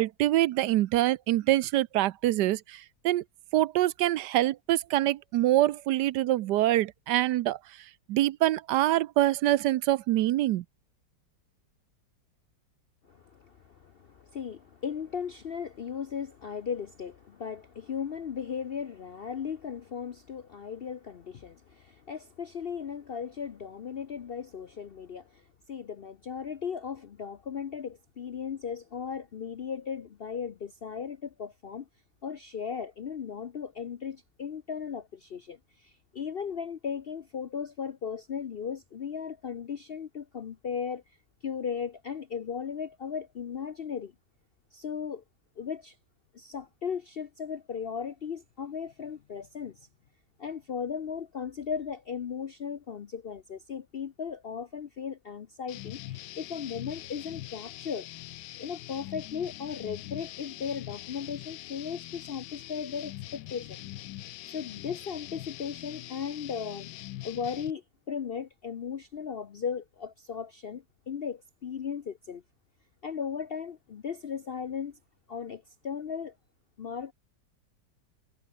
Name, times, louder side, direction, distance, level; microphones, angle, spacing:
voice 1, 0.0-3.2 3.5-7.6 8.1-10.6, right 14 dB, 80° right, 1.2 m, -25 dB
voice 2, 13.1-31.9 32.2-41.0 41.4-44.1 44.7-45.2 45.6-46.0 46.3-49.9 50.4-58.1 58.6-63.8 64.4-66.9 67.2-72.4 73.0-75.0 75.3-76.3 76.8-77.1, left 7 dB, 60° left, 0.6 m, -37 dB
sound 1, 55.7-67.7, left 16 dB, 80° left, 1.2 m, -43 dB
omnidirectional pair, 1.8 m